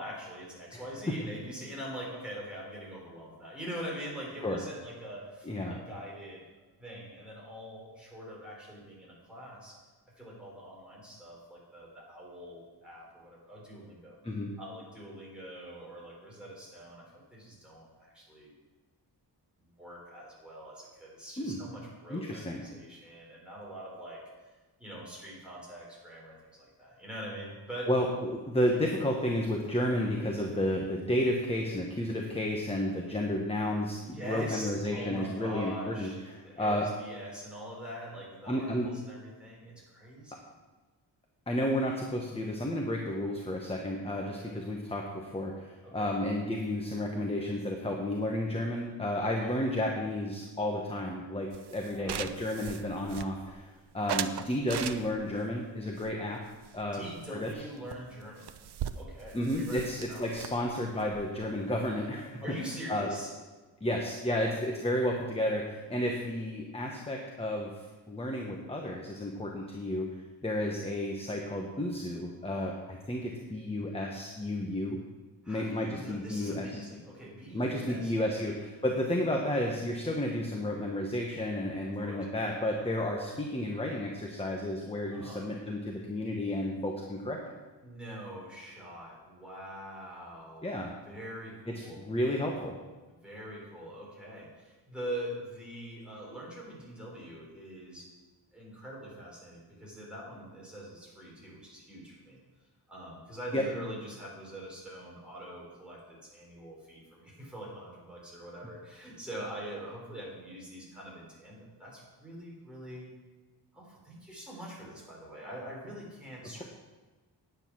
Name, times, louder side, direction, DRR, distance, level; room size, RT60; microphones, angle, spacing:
voice 1, 0.0-9.8 10.2-14.2 14.6-18.5 19.6-24.5 24.8-27.9 34.1-40.4 44.4-44.6 45.8-46.1 49.2-49.5 51.9-52.2 56.8-58.5 58.9-59.8 60.1-60.6 62.4-63.3 75.4-78.1 78.4-78.6 81.9-82.2 83.0-83.1 85.1-85.5 87.8-90.7 91.0-92.0 93.1-98.1 98.5-102.4 102.9-113.1 113.7-116.6, equal, ahead, -5 dB, 4.0 m, -43 dB
voice 2, 22.1-22.6 27.9-36.9 38.5-38.9 41.5-56.4 56.7-57.5 59.3-62.4 62.9-63.1 63.8-67.7 68.1-70.1 70.4-75.0 75.5-76.8 77.5-87.4 90.6-90.9 91.8-92.7 103.5-103.6, left 1 dB, 15° left, 0 dB, 1.1 m, -32 dB
sound 1, 51.5-53.6 54.1-55.4 56.0-57.2 57.5-57.6 57.9-58.0 58.2-62.1, right 9 dB, 75° right, 0.6 m, -39 dB
9.8 x 9.0 x 6.1 m, 1.2 s
wide cardioid pair, 160°, 41 cm